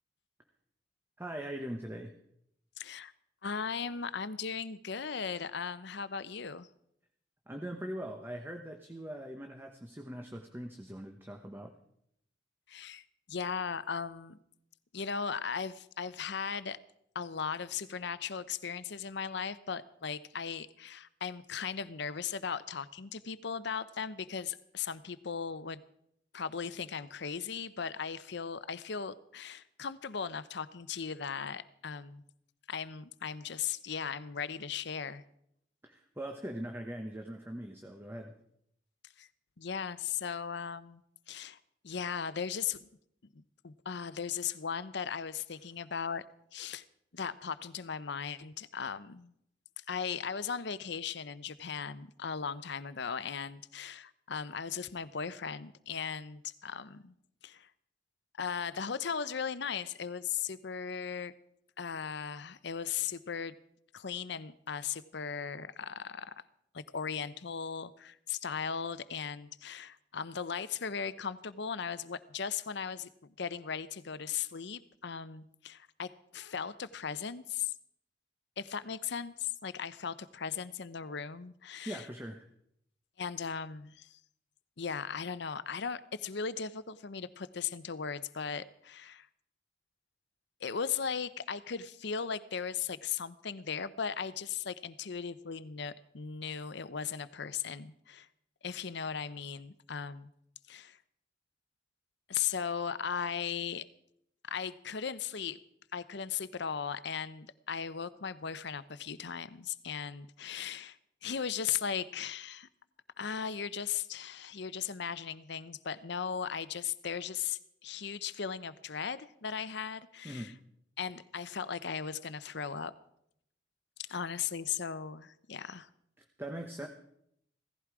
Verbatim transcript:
Hi, how you doing today? I'm I'm doing good. Um, how about you? I'm doing pretty well. I heard that you uh, you might have had some supernatural experiences you wanted to talk about. Yeah, um, you know, I've I've had a lot of supernatural experiences in my life, but like I I'm kind of nervous about talking to people about them because some people would probably think I'm crazy, but I feel I feel comfortable enough talking to you that um I'm I'm just yeah, I'm ready to share. Well, that's good. You're not going to get any judgment from me, so go ahead. Yeah, so um yeah, there's just Uh, there's this one that I was thinking about that popped into my mind. Um, I I was on vacation in Japan a long time ago, and um, I was with my boyfriend, and um, uh, the hotel was really nice. It was super. Uh, it was super clean and uh, super uh, like Oriental styled, and um, the lights were very comfortable. And I was what just when I was getting ready to go to sleep, um, I felt a presence. If that makes sense, like I felt a presence in the room, Yeah, for sure. and um, yeah, I don't know. I don't. It's really difficult for me to put this into words, but it was like I could feel like there was like something there, but I just like intuitively knew, knew it wasn't a person, if you know what I mean. Um, so I I couldn't sleep. I couldn't sleep at all, and I woke my boyfriend up a few times, and he was just like, "Ah, you're just you're just imagining things." But no, I just there's just huge feeling of dread that I had, Mhm. and I felt like I was going to throw up, honestly. So, yeah. That makes sense.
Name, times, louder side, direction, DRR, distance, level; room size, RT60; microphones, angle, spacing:
voice 1, 1.2-2.1 7.5-11.8 35.8-38.3 81.8-82.5 120.2-120.6 126.2-126.9, right 1 dB, 10° right, 4 dB, 1.0 m, -41 dB
voice 2, 2.8-3.1 3.4-6.7 12.7-14.4 14.9-16.8 17.1-25.8 26.3-32.2 32.7-35.2 39.2-39.3 39.6-41.0 41.3-41.6 41.8-42.9 43.3-46.2 46.5-46.8 47.1-49.3 49.9-57.1 57.4-57.7 58.4-61.3 61.8-63.6 63.9-66.3 66.7-77.7 78.6-82.0 83.2-84.2 84.8-89.3 90.6-98.3 98.6-100.3 100.7-101.0 102.3-103.9 104.4-105.6 105.9-111.0 111.2-112.7 113.2-120.5 121.0-122.9 124.0-125.9, left 6 dB, 65° left, 15 dB, 0.7 m, -37 dB
16.5 x 15.0 x 4.8 m, 0.74 s
head